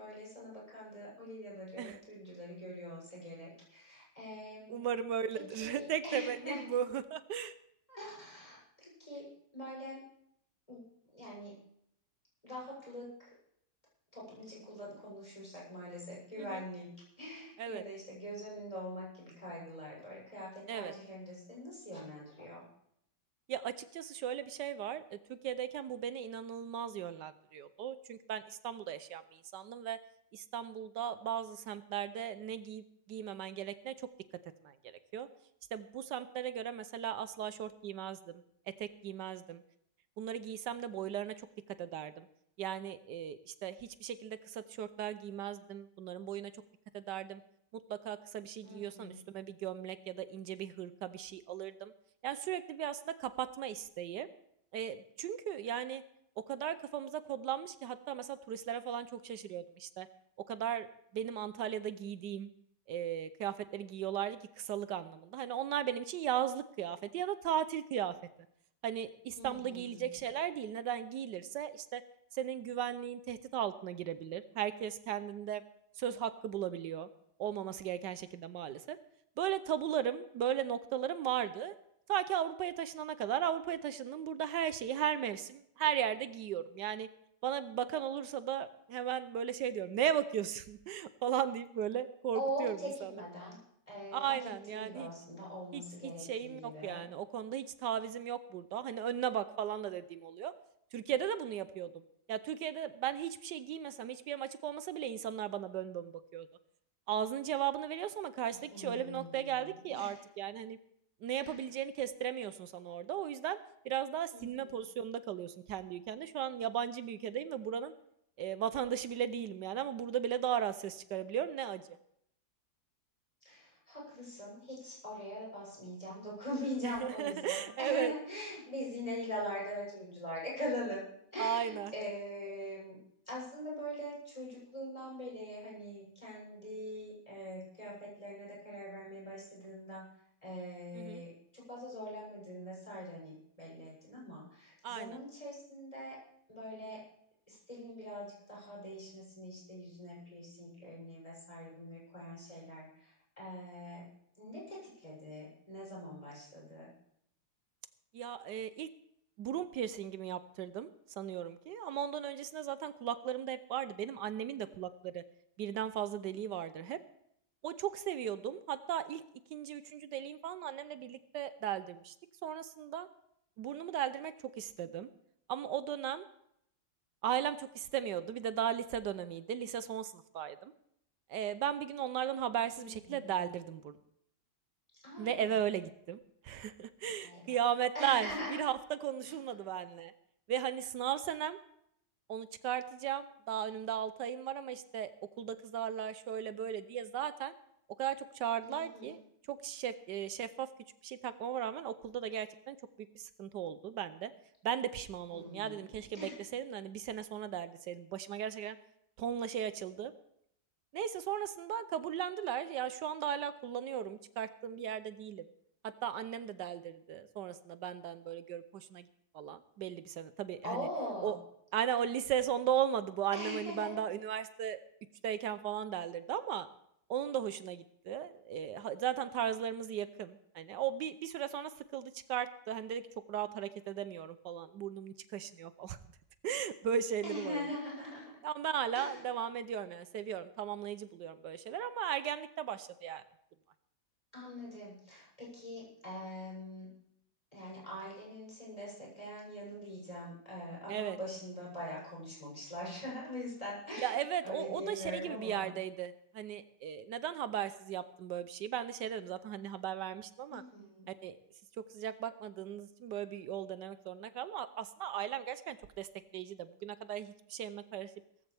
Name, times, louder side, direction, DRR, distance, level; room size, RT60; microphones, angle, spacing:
voice 1, 0.0-4.9 5.6-6.6 7.9-9.2 9.5-10.0 10.7-10.8 11.1-11.6 12.4-13.3 14.1-16.9 17.2-22.6 48.6-49.2 69.4-70.0 92.3-93.6 93.9-97.0 108.7-110.1 111.4-111.6 114.3-114.8 123.4-131.0 131.3-133.0 133.3-140.0 140.4-146.2 146.5-147.0 147.5-154.1 154.4-156.9 182.8-183.5 185.0-185.6 187.2-187.4 187.9-188.6 189.2-189.3 198.6-199.2 205.3-205.9 206.1-206.3 220.6-221.3 223.3-224.0 237.2-238.4 238.9-239.2 244.3-246.9 247.5-255.7 260.5-261.1, equal, 20° left, -5 dB, 7.8 m, -43 dB
voice 2, 4.7-7.5 16.4-16.6 17.6-17.8 20.7-20.9 23.5-30.0 30.3-34.0 34.6-35.3 35.7-38.4 38.8-39.6 40.2-41.3 41.8-42.3 42.6-46.5 46.9-47.4 47.7-51.9 52.2-54.3 54.7-56.0 56.4-60.1 60.5-60.9 61.1-62.5 62.9-68.1 68.8-72.0 72.3-75.6 76.0-77.1 77.4-79.0 79.4-81.7 82.1-87.1 87.4-93.1 94.1-95.1 95.7-100.5 100.9-102.0 102.3-106.5 107.1-110.8 111.2-113.6 113.8-117.9 118.4-121.8 126.8-128.1 131.4-131.9 140.9-141.2 144.8-145.2 158.1-158.9 159.4-160.9 161.2-165.2 165.6-167.0 167.6-169.2 169.5-172.1 172.4-173.1 173.6-175.1 175.5-176.2 177.2-180.7 181.3-184.0 185.2-186.2 186.4-190.1 190.5-191.6 192.3-195.1 195.4-197.5 198.0-199.2 199.5-200.7 201.0-202.8 203.1-204.3 204.6-208.8 209.2-210.1 210.9-215.5 215.8-219.1 219.3-220.9 221.2-221.4 221.7-224.8 225.2-226.7 227.1-233.0 233.3-236.0 236.4-237.7 238.4-243.2 250.9-251.2 254.0-260.6 261.1-261.4 261.8-266.1 266.3-268.1, right 10 dB, 85° right, 13 dB, 1.3 m, -36 dB
18.0 x 15.0 x 3.4 m, 0.71 s
omnidirectional pair, 1.8 m